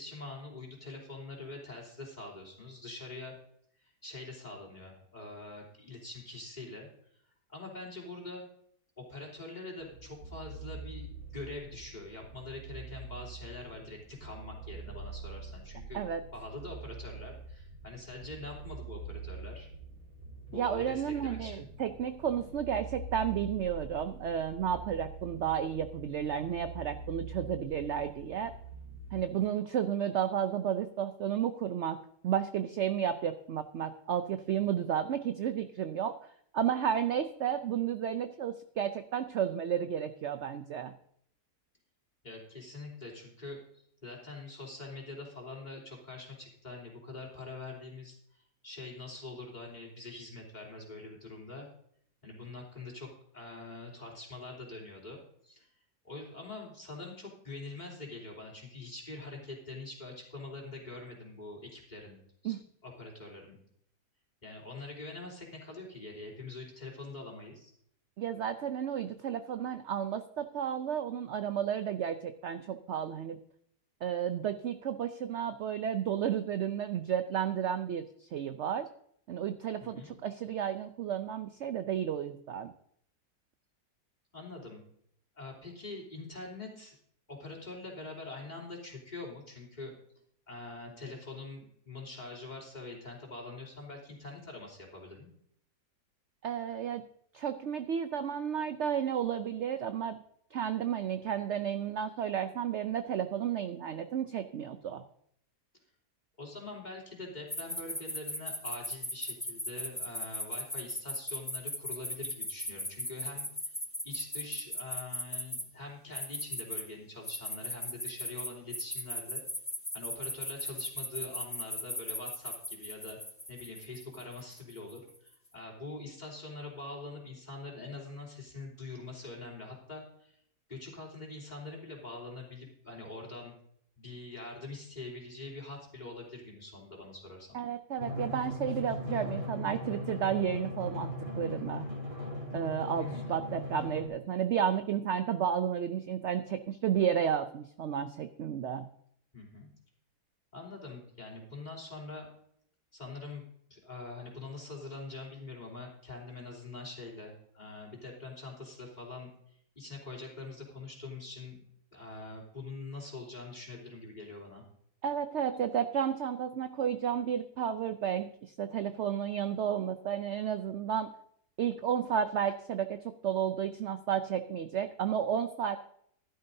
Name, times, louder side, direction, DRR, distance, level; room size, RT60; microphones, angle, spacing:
voice 1, 0.0-3.4 3.8-6.9 7.5-8.4 9.1-16.0 16.3-19.7 20.5-21.7 42.2-51.7 52.2-53.1 53.3-55.7 56.0-62.2 62.4-62.6 62.8-63.6 64.4-67.7 79.8-80.2 84.3-84.8 85.4-87.0 87.3-89.9 90.5-95.3 106.4-113.8 114.0-119.4 119.9-123.2 123.5-130.4 130.7-133.5 134.0-137.6 143.0-143.3 149.3-149.7 150.5-152.3 152.9-153.4 153.7-161.6 161.9-164.6, left 3 dB, 25° left, -3 dB, 3.1 m, -44 dB
The Plan, 9.8-29.2, right 4 dB, 80° right, 3.0 m, -45 dB
voice 2, 20.5-28.5 29.1-36.1 36.5-40.9 62.4-62.6 68.2-73.4 74.0-78.9 79.3-82.7 96.4-97.0 97.3-100.2 100.5-105.0 137.5-141.9 142.5-148.9 165.0-171.1 171.6-175.8, right 9 dB, 65° right, 9 dB, 0.7 m, -32 dB
sound 1, 107.5-115.6 116.1-116.8 117.2-125.1, left 1 dB, 10° left, 0.9 m, -37 dB
Drum, 138.0-144.1, left 1 dB, 30° right, 3.1 m, -38 dB
15.0 x 11.5 x 2.7 m, 0.68 s
omnidirectional pair, 1.7 m